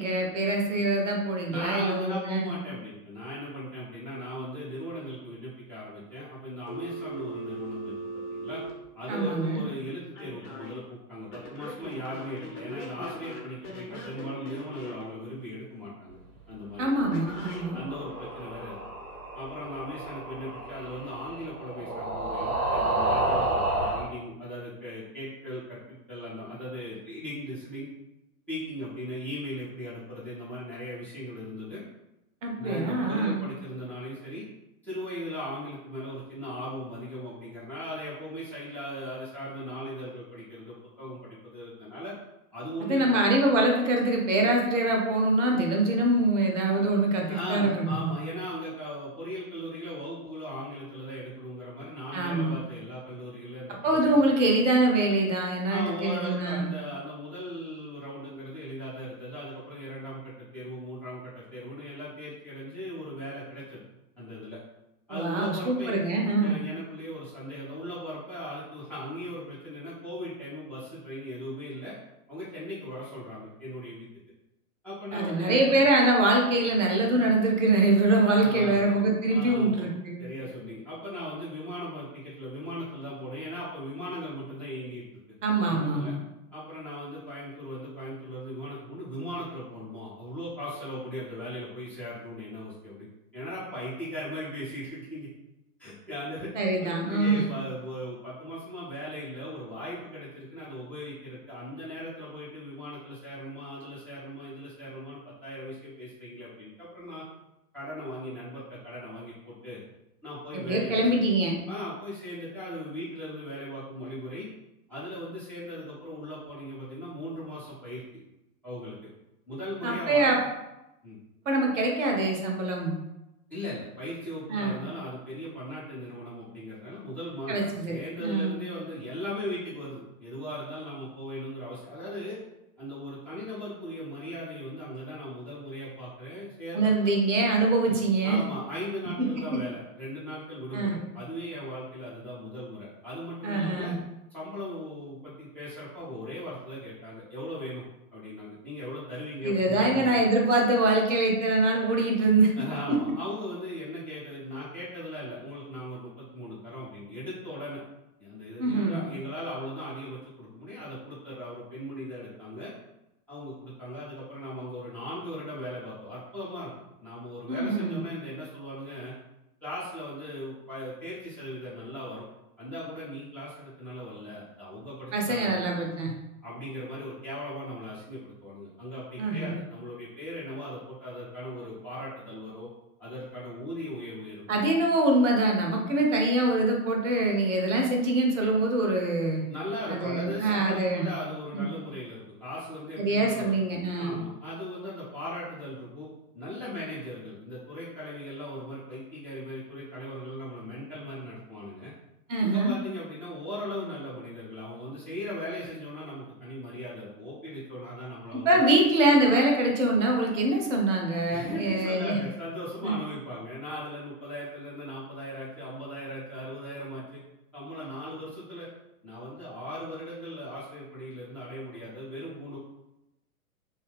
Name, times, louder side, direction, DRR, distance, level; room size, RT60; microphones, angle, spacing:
voice 1, 0.0-2.5 9.1-9.6 16.8-17.8 32.4-33.4 42.8-48.1 52.1-52.5 53.8-56.7 65.1-66.6 75.1-80.2 85.4-86.2 96.6-97.4 110.5-111.5 119.8-120.4 121.5-122.9 124.5-124.8 127.5-128.6 136.7-138.4 140.7-141.0 143.4-144.0 149.4-152.5 158.6-159.0 167.5-168.0 175.1-176.1 179.2-179.5 184.5-189.4 189.9-191.1 191.5-191.7 193.0-194.2 202.3-202.7 208.3-212.2 212.8-212.9, right 2 dB, 55° right, 1 dB, 0.8 m, -24 dB
voice 2, 1.5-8.0 8.3-8.6 9.0-16.2 16.5-17.2 17.7-18.8 19.3-27.9 28.5-31.8 32.6-34.4 34.8-42.1 42.5-43.2 47.3-54.2 55.7-63.8 64.2-64.6 65.1-66.0 66.4-71.9 72.3-74.1 74.8-75.9 78.4-79.0 79.3-79.9 80.2-85.0 85.6-86.1 86.5-93.1 93.3-95.3 95.8-96.5 96.8-107.2 107.7-109.8 110.2-111.3 111.7-114.5 114.9-118.0 118.6-119.0 119.5-120.3 121.0-121.2 123.5-132.4 132.8-137.1 137.8-144.0 144.3-147.8 148.1-150.3 152.5-157.8 158.2-162.7 163.3-166.7 167.0-169.1 169.6-172.2 172.6-175.8 176.4-182.7 183.0-184.7 189.5-196.1 196.3-201.9 202.4-208.6 211.3-217.2 217.5-218.7 219.0-222.6, equal, 5° left, -12 dB, 0.6 m, -38 dB
Telephone, 6.7-9.4 10.1-10.8 11.3-15.1 17.1-17.7, right 1 dB, 55° left, 0.9 m, -39 dB
sound 1, 17.4-24.1, right 2 dB, 80° right, 1.0 m, -31 dB
2.7 x 2.3 x 3.4 m, 0.91 s
figure-of-eight pair, 105°, 45 cm